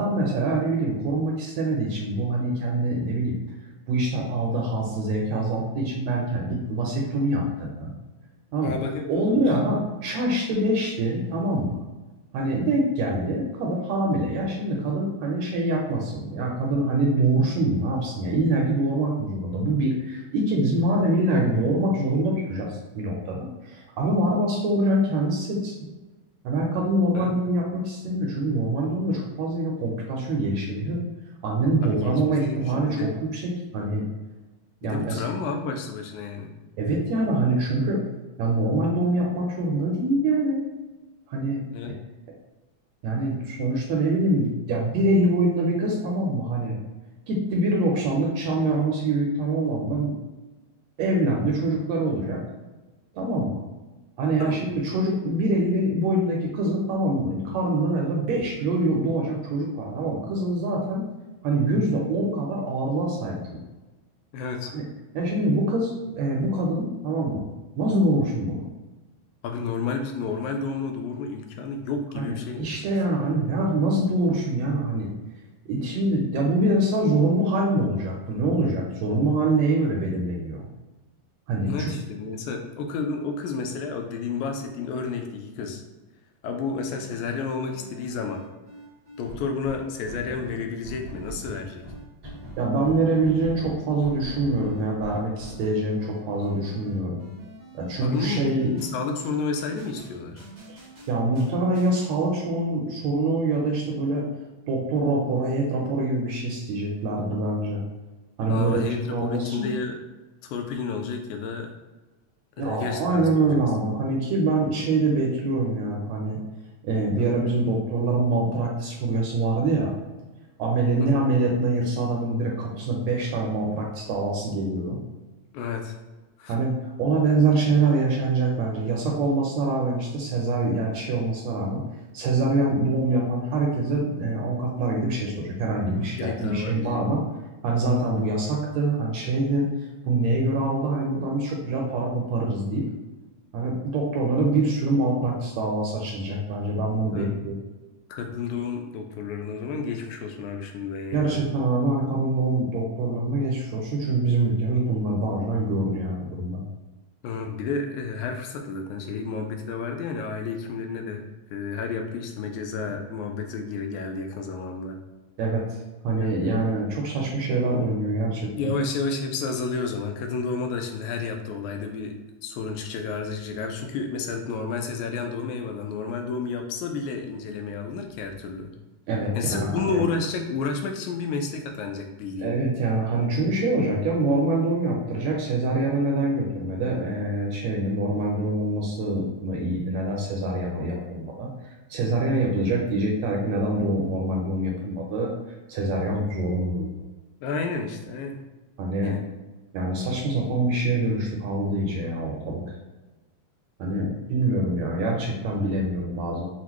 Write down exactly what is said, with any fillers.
Ama mesela, ne bileyim, korunmak istemediği için bu, hani, kendi, ne bileyim, bu işten aldığı hazzı, zevki azalttığı için Berker gitti vasektomi yaptırdı. Tamam mı? A, bak hep bu Oldu ya olmuş. adam şaştı beşti, tamam mı? Hani, denk geldi, kadın hamile. Ya, şimdi kadın, hani, şey yapmasın, ya kadın, hani, doğursun mu, ne yapsın? Ya, illaki doğurmak zorunda. Bu bir. ikincisi madem illaki doğurmak zorunda tutacağız bir noktada. Ama madem hasta olacak kendisi seçsin. Ya, ben kadının normal doğum yapmak istemiyor. Çünkü normal doğumda çok fazla yine komplikasyon gelişebiliyor. Annenin Tabii, doğuramama geçmiş ihtimali çok çünkü. yüksek. Hani, ya, E, bir mes travma abi başlı başına yani. Evet, yani, hani, çünkü ya, normal doğum yapmak zorunda değil yani. Hani, e Evet. e yani, sonuçta ne bileyim, ya bir elli boyunda bir kız, tamam mı, hani, gitti bir doksanlık çam yarması gibi bir tane olanla evlendi, çocukları olacak. Tamam mı? Hani, ya, Tamam. şimdi çocuk bir elli boyundaki kızın, tamam mı, karnında mesela beş kilo yo doğacak çocuk var, tamam mı? Kızın zaten, hani, yüzde on kadar ağırlığa sahip çocuk. Evet. Hani, ya, şimdi bu kız, eee, bu kadın, tamam mı, nasıl doğursun bunu? Abi normal bir normal doğumla doğurma imkânı yok gibi bir Hani, şey. işte, yani, hani, ya nasıl doğursun ya, hani? E, şimdi ya bu bir mesela zorunlu hâl mi olacak bu? Ne olacak? Zorunlu hâl neye göre belirleniyor? Hani, Evet, çü işte, mesela o kadın o kız mesela o dediğin bahsettiğin örnekteki kız. Ha, bu mesela sezaryen olmak istediği zaman doktor buna sezaryen verebilecek mi? Nasıl verecek? Ya, ben verebileceğini çok fazla düşünmüyorum ya, vermek isteyeceğini çok fazla düşünmüyorum. Ya, çünkü Abi niye? şey Sağlık sorunu vesaire mi istiyorlar? ya muhtemelen ya sağlık sorunu sorunu ya da, işte, böyle doktor raporu, heyet raporu gibi bir şey isteyeceklerdir bence. Hani, A, böyle bir heyet şey raporu içinde olması ya torpilin olacak ya da, Ya, eee, gerçekten aynen hasta öyle olacaksın. abi. Hani, ki ben şeyi de bekliyorum yani, hani, eee, bir ara bizim doktorların malpraktis furyası vardı ya, ameli Hı ne hı. ameliyatını ayırsa adamın direkt kapısına beş tane malpraktis davası geliyor. Evet. Hani, ona benzer şeyler yaşanacak bence. Yasak olmasına rağmen, işte, sezaryen yani, şey olmasına rağmen sezaryen doğum yapan herkese, eee, avukatlar gidip şey soracak, herhangi bir şikayetin, bir Diyecekler var şeyin var diye. mı? Hani, zaten bu yasaktı, hani, şeydi, bunu neye göre aldı, hani, buradan biz çok güzel para koparırız deyip, hani, doktorlara bir sürü malpraktis davası açılacak bence. Ben bunu Ha, bekliyorum. kadın doğum doktorlarına o zaman geçmiş olsun abi şimdiden yani. Gerçekten abi, hani, kadın doğum doktorlarına geçmiş olsun. Çünkü bizim ülkemiz bunları daha önceden gördü yani bu durumda. Iıı, bir de, eee, her fırsatta zaten şey muhabbeti de vardı ya hani aile hekimlerine de, eee, her yaptığı işleme ceza muhabbeti geri geldi yakın zamanda. Evet, hani, yani, çok saçma şeyler dönüyor gerçekten. Yavaş yavaş hepsi azalıyor o zaman. Kadın doğuma da şimdi her yaptığı olayda bir sorun çıkacak, arıza çıkacak abi. Çünkü mesela normal sezaryen doğum eyvallah, normal doğum yapsa bile incelemeye alınır ki her türlü. Ya, Evet, yani, sırf bununla hani uğraşacak uğraşmak için bir meslek atanacak bildiğin. Evet, yani, hani, çünkü şey olacak ya, normal doğum yaptıracak, sezaryen neden götürmedi? Eee, şey normal doğum olması mı iyiydi? Neden sezaryen yapılmadı? Sezaryen yapılacak, diyecekler ki neden doğum normal doğum yapılmadı? Sezaryen zorunluydu. Aynen işte, aynen. Hani, yani, saçma sapan bir şeye dönüştü kaldı iyice ya ortalık. Hani, bilmiyorum ya, gerçekten bilemiyorum bazen.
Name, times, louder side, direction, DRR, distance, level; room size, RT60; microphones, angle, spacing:
voice 1, 0.0-3.4 3.9-7.9 8.5-8.7 9.1-11.8 12.3-22.7 22.9-25.8 26.4-31.0 31.4-34.0 34.8-35.2 36.8-38.0 38.4-40.6 41.3-41.6 43.0-46.8 47.3-50.1 51.0-52.4 53.1-53.6 54.2-61.0 61.4-63.4 64.7-64.8 65.1-67.5 67.8-68.6 72.1-72.2 72.6-75.1 75.7-80.7 81.5-81.9 92.6-97.2 97.7-98.7 100.7-100.8 101.1-104.3 104.7-107.8 108.4-108.8 109.1-109.7 112.6-116.4 116.8-119.9 120.6-125.0 126.5-126.7 127.0-131.8 132.1-137.2 137.6-139.7 140.0-142.8 143.5-147.5 151.1-156.6 165.4-165.6 166.0-168.7 179.1-179.6 179.9-180.1 182.4-191.5 191.9-195.3 195.7-196.9 198.8-199.1 199.7-202.6 203.8-206.5, right 2 dB, 75° right, -1 dB, 1.7 m, -25 dB
voice 2, 8.6-9.5 27.1-27.3 31.8-33.2 34.8-36.5 41.7-41.9 54.4-54.7 64.3-64.7 69.4-72.9 81.7-85.8 86.4-88.4 89.2-91.9 98.0-100.5 108.5-110.0 110.4-111.7 112.6-113.7 117.2-117.3 121.0-121.3 125.5-126.0 126.4-126.6 136.0-137.0 147.1-147.5 148.1-151.5 157.2-165.0 166.2-166.3 168.6-178.7 179.4-182.5 197.4-198.4 199.0-199.2, left 4 dB, 85° left, 4 dB, 2.0 m, -31 dB
sound 1, 86.9-102.1, right 1 dB, 60° right, 0.5 m, -43 dB
6.2 x 2.2 x 2.9 m, 1.1 s
omnidirectional pair, 3.4 m